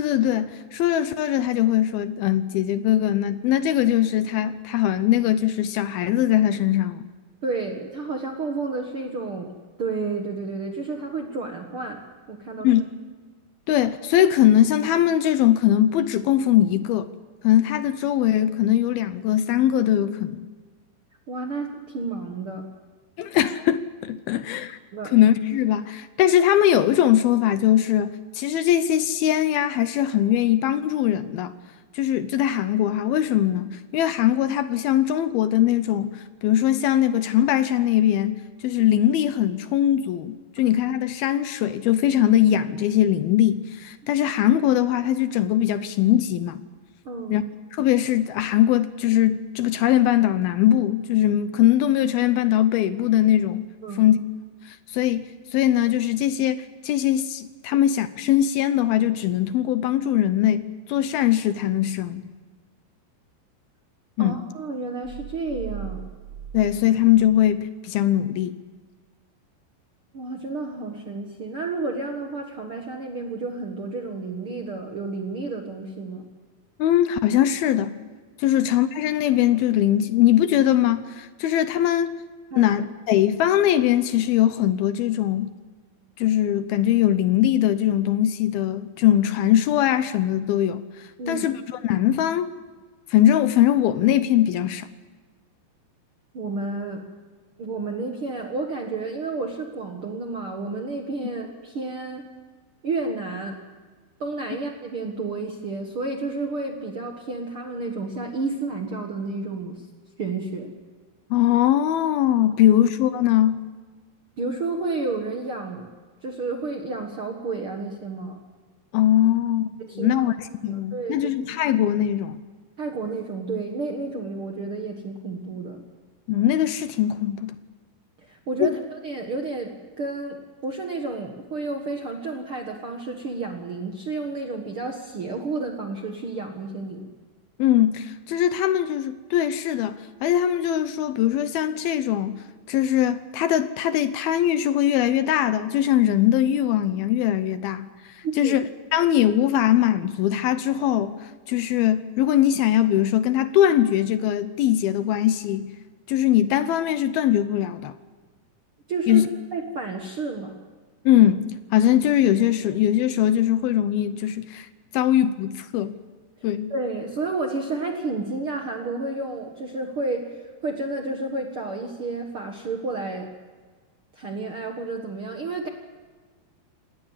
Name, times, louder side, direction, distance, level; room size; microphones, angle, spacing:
voice 1, 0.0-7.1 12.6-12.8 13.7-17.1 17.4-20.5 23.2-24.8 25.1-31.5 32.0-46.6 47.3-47.4 47.7-53.7 54.0-54.2 54.9-55.3 55.5-62.3 64.2-64.4 66.5-68.6 76.8-77.9 78.4-82.2 82.6-85.5 86.2-90.8 91.3-91.6 91.8-92.5 93.1-94.9 111.3-113.7 118.9-119.7 120.0-120.3 120.6-122.4 126.3-127.6 128.6-128.8 137.6-142.4 142.7-147.9 148.4-148.7 148.9-151.1 151.5-155.7 156.1-157.9 159.1-159.3 161.1-164.7 164.9-166.0 166.4-166.7, left 11 dB, 75° left, 2.5 m, -21 dB
voice 2, 7.4-9.5 9.8-12.0 12.3-12.7 21.3-22.7 24.9-25.1 47.0-47.4 53.8-54.1 57.7-57.8 64.2-66.1 70.1-76.3 82.5-82.7 91.2-91.5 96.3-97.1 97.6-102.3 102.8-103.6 104.2-109.8 110.2-110.7 114.4-115.9 116.2-118.4 119.9-120.3 120.7-121.3 122.8-125.8 128.2-129.7 130.0-137.1 148.2-148.5 158.9-159.2 159.5-160.6 166.7-173.3 174.1-175.7, right 3 dB, 55° right, 1.5 m, -31 dB
sound 1, 65.0-67.6 67.9-68.1, right 8 dB, 40° right, 2.9 m, -39 dB
27.0 x 19.0 x 7.3 m
omnidirectional pair, 4.7 m